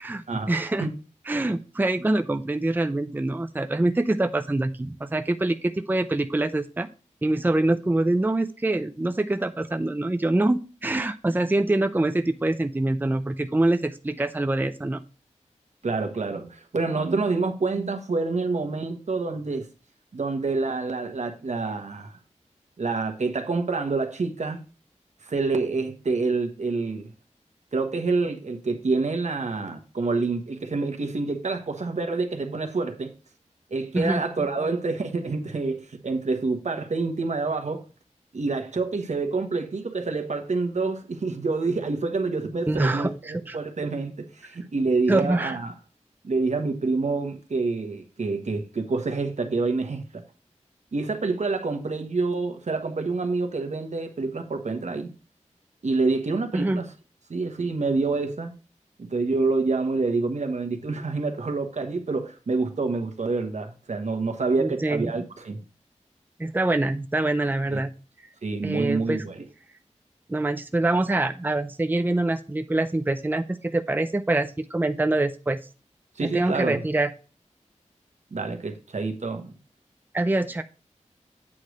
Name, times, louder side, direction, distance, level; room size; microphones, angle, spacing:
voice 1, 0.0-0.9 1.3-6.9 7.2-15.0 33.9-34.2 42.7-43.6 45.1-45.6 56.5-56.8 64.6-65.1 66.4-67.9 68.6-69.2 70.3-75.6 76.2-77.1 80.1-80.6, right 2 dB, 15° right, 0.5 m, -25 dB
voice 2, 15.8-19.7 20.1-22.1 22.8-24.6 25.3-27.1 27.7-33.1 33.7-37.8 38.3-45.7 46.2-50.2 50.9-55.1 55.8-56.9 57.3-58.5 59.0-65.6 67.7-67.8 68.4-69.4 76.2-76.8 78.3-79.5, right 3 dB, 70° right, 1.2 m, -27 dB
8.6 x 3.2 x 6.3 m
wide cardioid pair, 55°, 12 cm